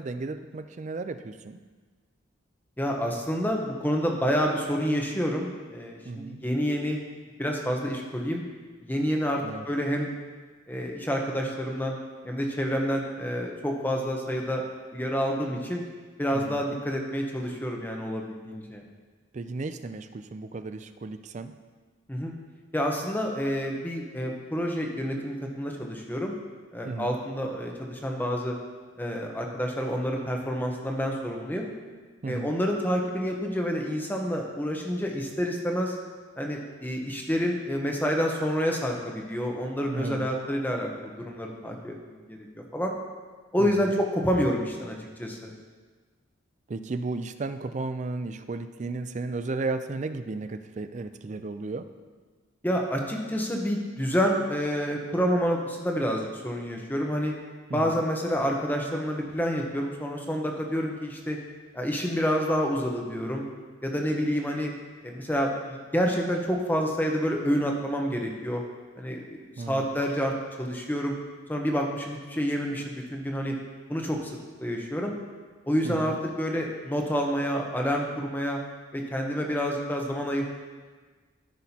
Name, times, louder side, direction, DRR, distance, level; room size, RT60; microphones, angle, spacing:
voice 1, 0.0-1.6 6.1-6.4 9.4-9.7 16.3-16.6 19.3-21.5 26.8-27.2 32.2-32.5 39.9-40.3 43.6-43.9 46.7-51.9 57.7-58.0 69.6-69.9 75.8-76.1, right 3 dB, 35° right, 10 dB, 0.3 m, -34 dB
voice 2, 2.8-7.0 7.4-8.4 8.9-10.1 10.7-12.0 12.2-14.6 14.9-15.8 16.2-18.8 22.1-22.3 22.7-26.3 26.7-28.5 29.0-31.7 32.3-35.9 36.4-42.4 42.7-42.9 43.5-45.5 52.6-57.3 57.7-61.4 61.7-63.4 63.8-64.7 65.0-68.6 69.0-71.2 71.5-73.5 73.9-75.1 75.7-78.6 78.9-80.4, equal, 10° left, 1 dB, 0.8 m, -28 dB
13.5 x 6.2 x 2.8 m, 1.4 s
head